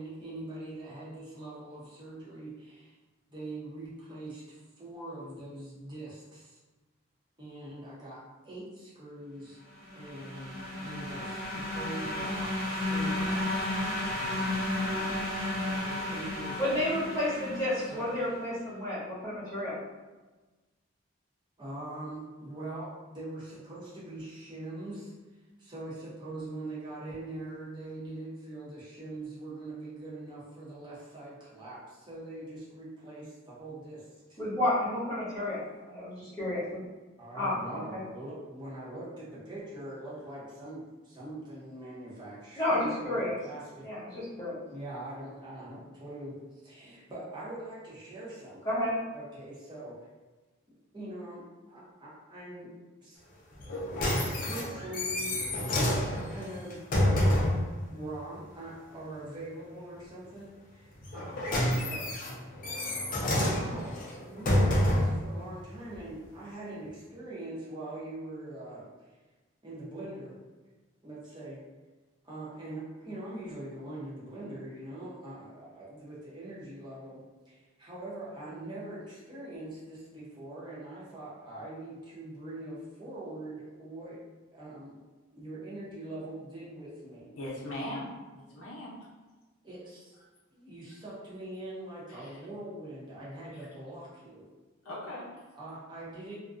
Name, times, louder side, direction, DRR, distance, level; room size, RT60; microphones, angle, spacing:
voice 1, 0.0-3.0 3.3-6.6 7.4-9.6 9.9-13.6 13.9-15.2 15.6-16.8 17.9-18.2 21.6-25.1 25.6-34.4 37.2-43.9 44.7-46.4 46.6-48.8 49.1-50.0 50.7-52.7 53.0-53.2 54.0-56.0 56.3-56.8 57.9-62.2 62.7-68.9 69.6-70.4 71.0-71.6 72.2-84.2 84.5-85.0 85.3-87.3 89.6-90.1 90.5-94.5 95.6-96.4, right 1 dB, 20° right, -9 dB, 0.7 m, -43 dB
sound 1, 9.7-18.3, left 1 dB, 80° right, 1.0 m, -33 dB
voice 2, 16.6-19.7 34.4-36.8 37.3-38.0 42.6-43.3 43.8-44.6 48.6-48.9, left 1 dB, 20° left, -13 dB, 1.1 m, -31 dB
sound 2, 53.6-57.7 61.0-65.2 65.9-66.0, left 1 dB, 40° left, 0.4 m, -28 dB
voice 3, 87.4-88.1 88.3-89.0 92.1-92.4 93.5-93.7 94.8-95.5, left 1 dB, 90° left, -5 dB, 0.6 m, -40 dB
2.4 x 2.2 x 2.4 m, 1.2 s
head